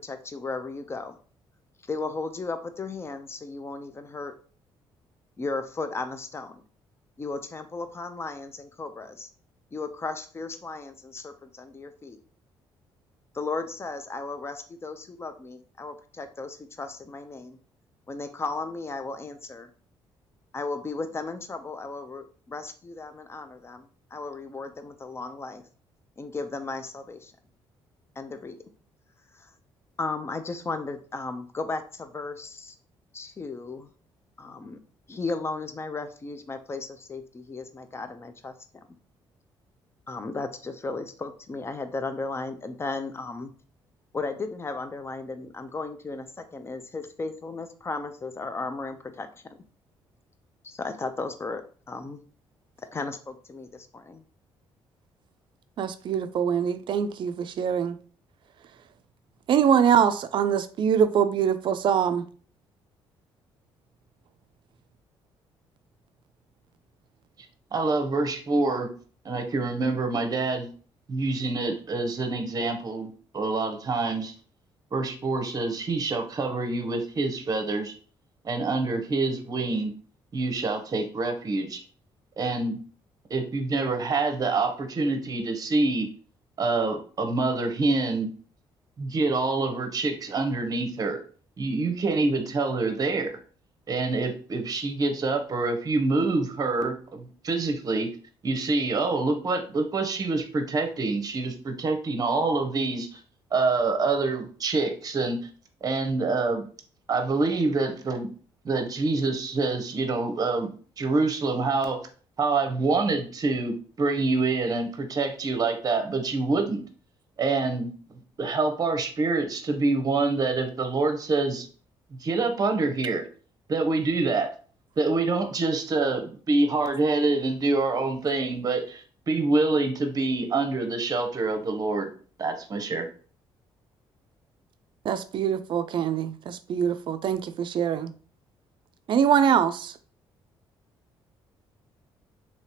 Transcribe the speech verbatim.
protect you wherever you go. They will hold you up with their hands so you won't even hurt your foot on a stone. You will trample upon lions and cobras. You will crush fierce lions and serpents under your feet. The Lord says, I will rescue those who love me. I will protect those who trust in my name. When they call on me, I will answer. I will be with them in trouble. I will re- rescue them and honor them. I will reward them with a long life and give them my salvation. End of reading. Um, I just wanted to um, go back to verse two. Um, he alone is my refuge, my place of safety. He is my God, and I trust him. Um, that's just really spoke to me. I had that underlined. And then um, what I didn't have underlined, and I'm going to in a second, is his faithfulness promises are armor and protection. So I thought those were, um, that kind of spoke to me this morning. That's beautiful, Wendy. Thank you for sharing. Anyone else on this beautiful, beautiful psalm? I love verse four, and I can remember my dad using it as an example a lot of times. Verse four says, he shall cover you with his feathers, and under his wing you shall take refuge. And if you've never had the opportunity to see uh, a mother hen get all of her chicks underneath her, you, you can't even tell they're there. And if, if she gets up, or if you move her physically, you see, oh, look what look what she was protecting. She was protecting all of these uh, other chicks, and and uh, I believe that the, that Jesus says, you know, uh, Jerusalem, how how I wanted to bring you in and protect you like that, but you wouldn't. And help our spirits to be one that if the Lord says, get up under here, that we do that, that we don't just uh, be hard-headed and do our own thing, but be willing to be under the shelter of the Lord. That's my share. That's beautiful, Candy. That's beautiful. Thank you for sharing. Anyone else?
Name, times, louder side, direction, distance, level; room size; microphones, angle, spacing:
voice 1, 0.0-1.2 1.9-4.3 5.4-6.6 7.2-9.3 9.7-12.2 13.3-17.6 18.1-19.7 20.5-25.6 26.2-27.3 28.2-28.6 29.3-29.5 30.0-32.7 33.1-33.9 34.4-34.8 35.1-38.8 40.1-43.5 44.1-49.4 50.6-52.2 52.9-54.2, left 3 dB, 25° left, 0.5 m, -35 dB
voice 2, 55.8-58.0 59.5-62.2 135.1-138.1 139.1-139.9, right 8 dB, 55° right, 0.3 m, -23 dB
voice 3, 67.7-68.9 69.2-70.7 71.1-74.3 74.9-77.9 78.4-79.9 80.3-81.8 82.4-82.8 83.3-86.1 86.6-88.3 89.0-91.2 91.6-93.3 93.9-98.1 98.4-103.2 103.5-105.4 105.8-106.6 107.1-108.3 108.6-112.0 112.4-116.9 117.4-121.7 122.1-123.2 123.7-124.5 125.0-132.1 132.4-133.1, right 3 dB, 40° right, 0.7 m, -26 dB
3.3 x 2.8 x 2.8 m
cardioid pair, 90°, 10 cm